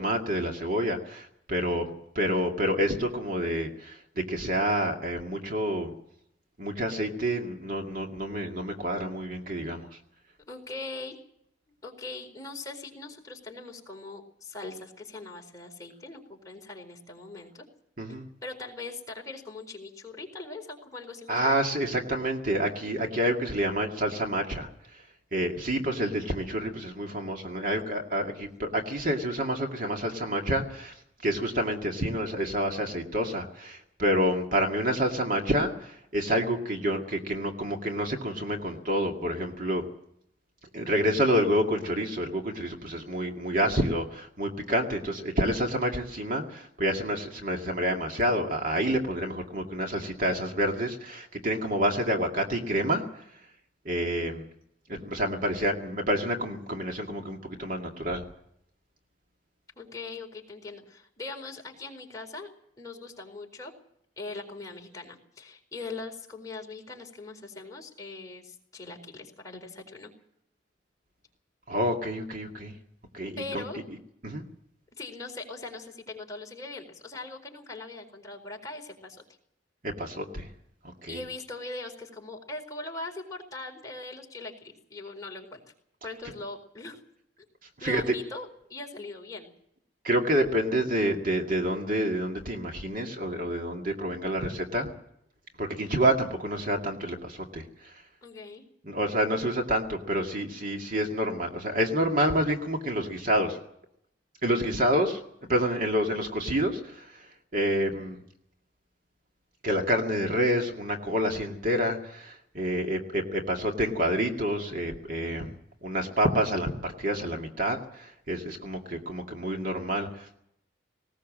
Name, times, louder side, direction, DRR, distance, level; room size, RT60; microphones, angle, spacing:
voice 1, 0.0-4.0 4.3-5.9 6.6-10.0 18.0-18.3 21.3-25.0 25.3-30.9 31.2-39.9 40.7-53.2 53.8-54.4 54.9-58.2 71.7-72.7 73.1-73.6 74.2-74.4 79.8-80.5 80.8-81.2 87.8-88.0 90.0-94.9 95.6-97.9 98.8-103.6 104.4-105.2 105.5-107.3 107.5-108.2 109.6-115.5 115.8-120.4, equal, 45° right, 3 dB, 2.2 m, -28 dB
voice 2, 10.4-11.2 11.8-17.6 18.4-21.5 59.8-62.5 62.8-63.7 64.2-70.1 73.4-73.8 75.0-79.2 81.1-85.6 86.0-87.0 87.8-89.5 98.2-98.6, left 3 dB, 20° left, 0 dB, 4.3 m, -41 dB
19.5 x 19.0 x 7.6 m, 0.72 s
head